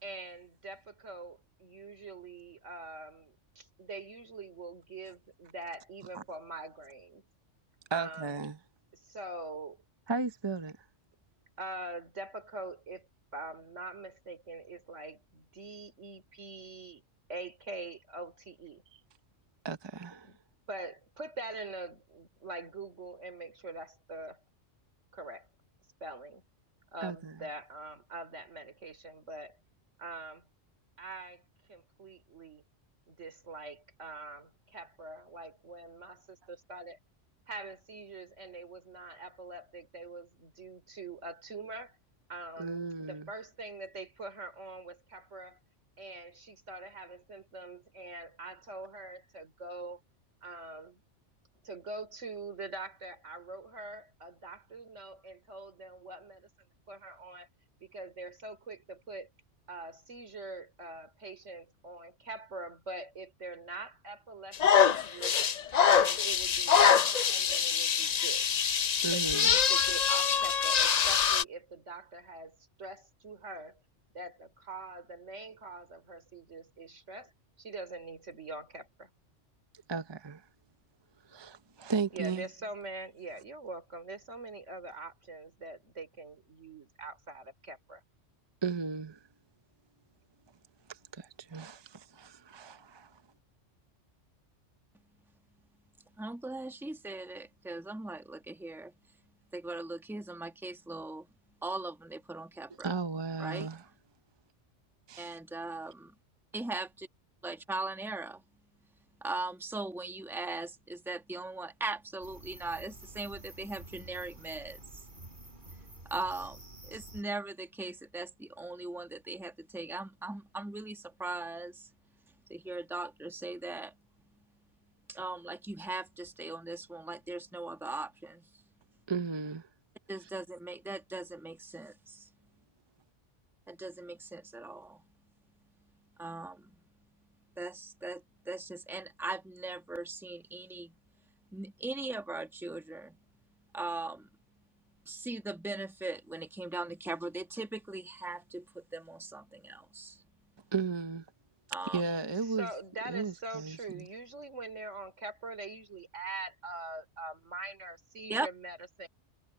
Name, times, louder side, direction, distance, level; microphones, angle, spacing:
voice 1, 0.0-7.2 7.9-8.4 8.9-9.8 11.6-17.0 17.3-18.8 20.2-20.4 20.7-24.4 25.1-25.5 26.0-26.4 26.9-29.6 30.0-30.5 31.0-31.4 31.7-32.6 33.1-37.0 37.5-42.0 42.3-45.6 46.0-50.0 50.4-51.0 51.6-56.5 56.9-57.5 57.8-59.3 59.7-64.6 64.9-65.4 65.7-68.5 69.1-73.8 74.1-77.3 77.6-79.1 82.1-88.0 152.4-159.1, right 2 dB, 80° right, 3.8 m, -44 dB
voice 2, 7.9-8.6 10.1-10.8 19.6-20.3 27.0-27.3 42.6-43.3 69.0-69.6 79.9-80.4 81.3-82.5 88.6-89.2 90.9-93.2 102.8-103.8 105.1-105.4 129.1-129.7 150.7-151.2 151.8-152.7 153.0-154.1, right 4 dB, 25° right, 0.8 m, -35 dB
sound 1, 64.5-71.4, left 7 dB, 45° left, 0.6 m, -25 dB
voice 3, 96.2-98.9 99.5-101.3 101.6-103.0 103.4-103.7 105.2-106.1 106.5-107.1 107.4-108.4 109.2-115.0 116.1-121.9 122.5-123.9 125.1-128.5 130.1-132.3 133.7-135.0 136.2-136.7 137.6-140.9 141.5-143.2 143.7-144.3 145.1-150.2 151.7-152.0 158.3-158.5, right 2 dB, ahead, 1.4 m, -39 dB
sound 2, 112.2-117.2, right 1 dB, 45° right, 4.4 m, -50 dB
omnidirectional pair, 1.2 m